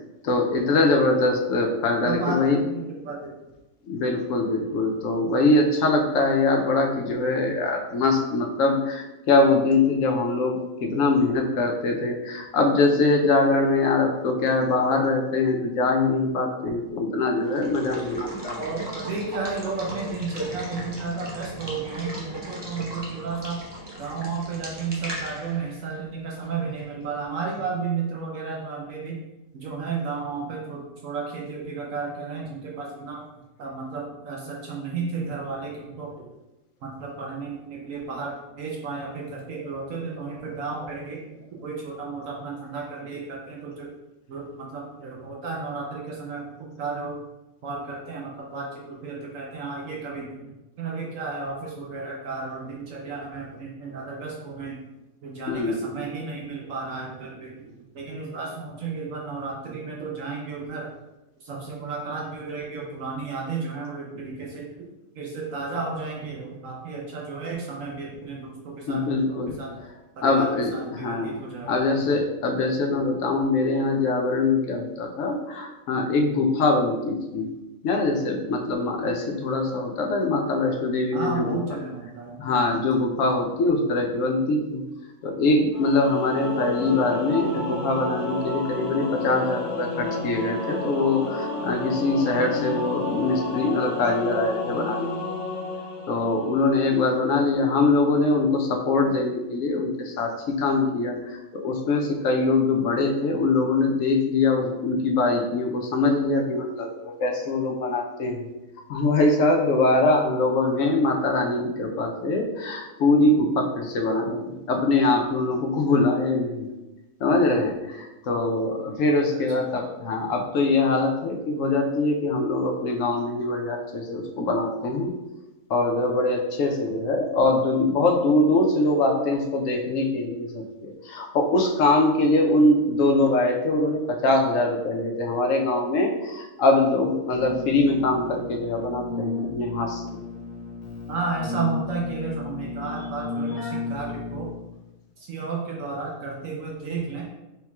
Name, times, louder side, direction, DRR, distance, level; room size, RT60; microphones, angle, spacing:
voice 1, 0.2-2.6 3.9-18.6 55.5-56.0 68.9-69.6 70.2-71.4 71.7-77.5 77.8-81.5 82.4-84.8 85.2-95.1 96.1-108.5 108.9-116.7 117.2-125.1 125.7-140.2, left 2 dB, 70° left, 2 dB, 1.0 m, -23 dB
voice 2, 2.0-3.3 18.5-23.6 24.0-29.2 29.5-33.2 33.6-36.3 36.8-43.9 44.3-47.2 47.6-50.5 50.8-54.8 55.2-60.9 61.4-64.9 65.1-69.7 70.2-72.2 79.0-79.1 81.1-82.9 119.2-119.4 141.1-144.5 145.2-147.3, right 4 dB, 70° right, -3 dB, 1.1 m, -33 dB
Water / Water tap faucet / Liquid, 17.4-27.0, right 1 dB, 30° right, 0.5 m, -37 dB
Singing / Musical instrument, 85.7-97.0, left 2 dB, 40° left, 0.5 m, -31 dB
Keyboard (musical), 137.3-144.9, left 4 dB, 85° left, 1.3 m, -33 dB
4.3 x 3.9 x 2.3 m, 1.0 s
omnidirectional pair, 1.5 m